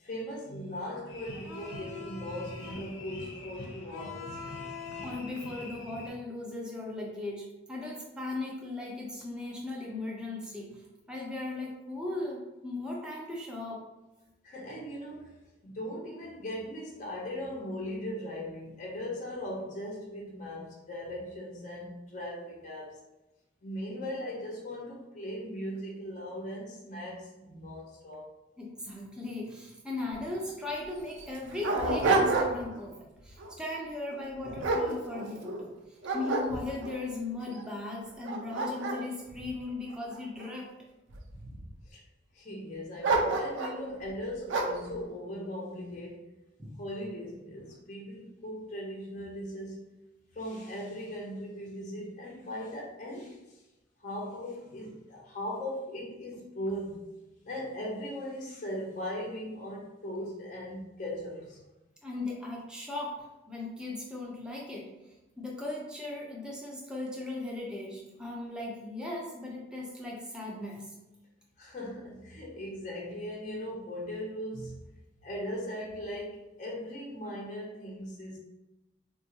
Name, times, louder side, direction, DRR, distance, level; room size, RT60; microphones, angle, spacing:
voice 1, 0.0-4.4 14.4-23.0 23.6-28.4 41.8-42.0 42.3-46.2 46.8-49.9 50.3-53.6 54.0-57.0 57.4-61.6 71.6-74.8 75.2-78.4, left 1 dB, 40° left, -3 dB, 0.5 m, -39 dB
sound 1, 1.1-6.1, left 3 dB, 80° left, 0.6 m, -42 dB
voice 2, 5.0-13.9 28.6-40.7 46.6-46.8 62.0-64.9 65.4-71.0, left 2 dB, 5° right, -3 dB, 0.5 m, -38 dB
Dog, 30.1-30.2 30.5-30.6 31.2-32.8 33.2-33.5 34.1-35.6 36.0-37.0 37.5-37.6 38.1-40.4 41.1-41.7 43.0-43.8 44.5-44.9, right 3 dB, 80° right, 0.5 m, -30 dB
3.6 x 2.2 x 2.8 m, 1.0 s
head